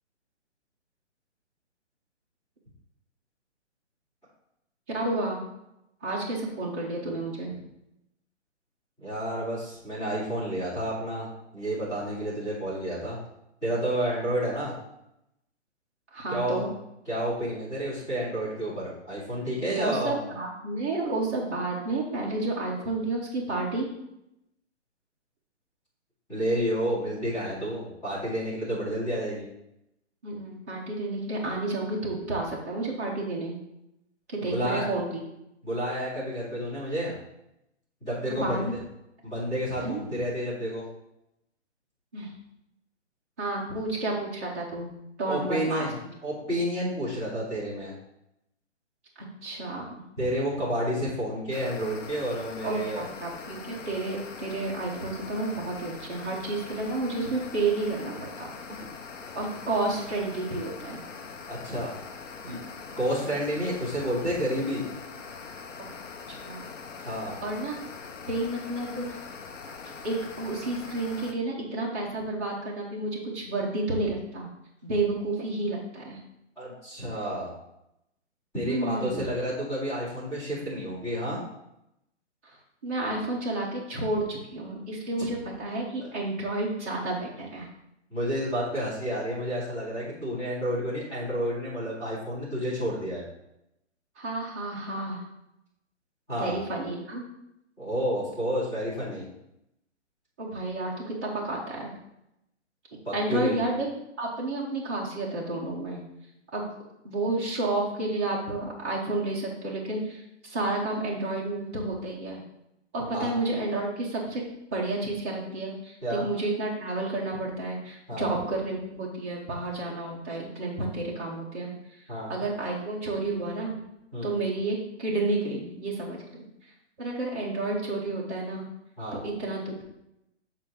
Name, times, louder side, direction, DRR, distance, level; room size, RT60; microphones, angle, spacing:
voice 1, 4.9-5.4 6.0-7.6 16.1-16.7 19.8-23.9 30.2-33.6 34.3-35.2 38.3-38.7 39.8-40.0 42.1-42.3 43.4-44.9 45.2-45.8 49.4-50.0 52.6-58.5 59.3-61.0 65.8-65.9 66.3-66.7 67.4-67.8 68.3-69.2 70.0-74.5 74.8-76.2 78.7-79.2 82.4-82.6 82.8-87.7 94.2-95.2 96.3-97.3 100.4-101.9 103.1-103.9 104.2-106.0 106.5-106.6 107.0-112.4 112.9-114.4 114.7-122.0 122.3-123.8 124.2-126.2 127.0-128.7 129.2-129.8, right 2 dB, 10° right, -6 dB, 0.8 m, -31 dB
voice 2, 9.0-13.2 13.6-14.7 16.3-16.6 17.1-20.2 26.3-29.5 34.5-34.9 35.6-37.1 38.0-38.8 39.2-40.8 45.3-47.9 50.2-53.1 58.7-58.8 61.5-61.9 62.4-62.6 63.0-64.8 67.0-67.4 76.6-77.5 78.5-81.4 86.0-86.1 88.1-93.2 96.3-96.6 97.8-99.3 103.0-103.6 113.1-113.4 116.0-116.3 118.1-118.3 122.1-122.4 124.1-124.3 129.0-129.2, equal, 10° left, -12 dB, 2.5 m, -30 dB
sound 1, 51.5-71.3, left 5 dB, 85° left, 0.8 m, -42 dB
6.8 x 4.7 x 3.7 m, 0.83 s
hypercardioid pair, 170°, 36 cm